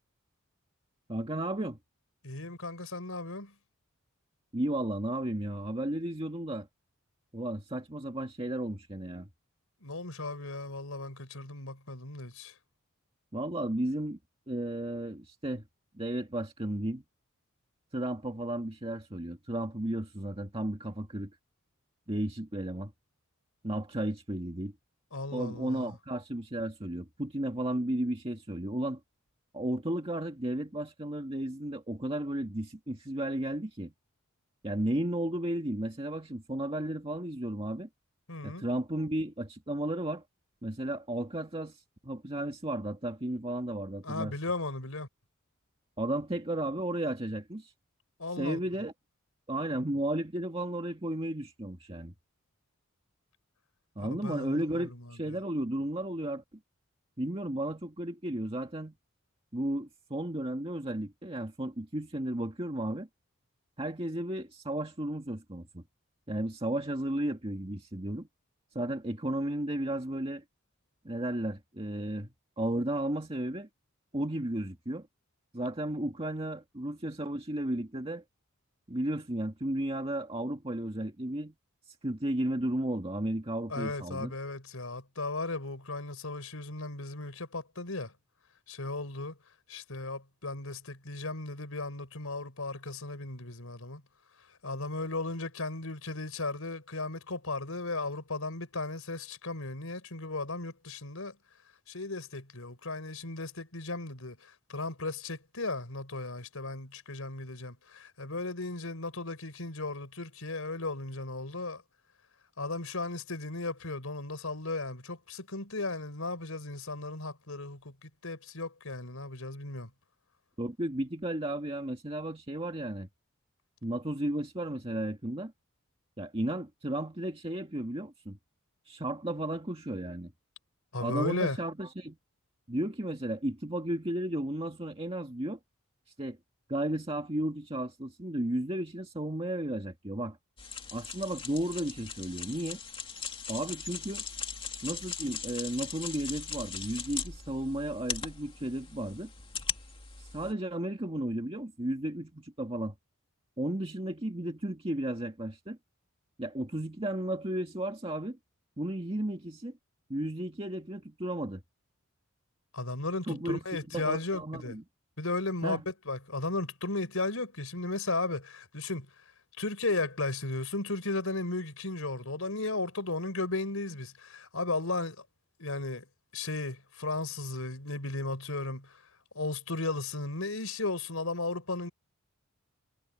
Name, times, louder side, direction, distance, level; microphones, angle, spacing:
voice 1, 1.1-1.8 4.5-6.7 7.3-9.3 13.3-14.2 14.5-15.6 15.9-17.0 17.9-21.3 22.1-22.9 23.6-24.7 25.3-29.0 29.5-33.9 34.6-37.9 38.4-40.2 40.6-44.3 46.0-47.7 48.4-48.9 49.5-52.1 54.0-56.4 57.2-58.9 59.5-63.1 63.8-65.8 66.3-68.3 68.7-70.4 71.0-73.7 74.1-75.1 75.5-78.2 78.9-81.5 81.9-84.3 120.6-123.1 123.8-125.5 126.2-128.4 128.9-130.3 131.0-132.2 132.7-135.6 136.2-136.4 136.7-140.4 140.9-142.8 143.5-144.2 144.8-149.3 150.2-152.9 153.6-155.8 156.4-158.4 158.8-159.7 160.1-161.6 163.3-164.8 165.6-165.8, right 1 dB, 25° right, 2.0 m, -34 dB
voice 2, 2.2-3.5 9.8-12.5 25.1-25.9 38.3-38.6 44.0-45.1 48.2-48.6 54.0-55.4 83.7-88.1 88.7-89.3 89.7-94.0 94.6-101.3 101.9-104.4 104.7-111.8 112.6-119.9 130.9-131.6 162.7-164.8 165.2-169.1 169.6-175.2 175.6-176.0 176.3-179.0 179.3-181.9, left 2 dB, 85° left, 4.2 m, -35 dB
sound 1, 140.6-150.5, left 6 dB, 25° left, 2.2 m, -39 dB
head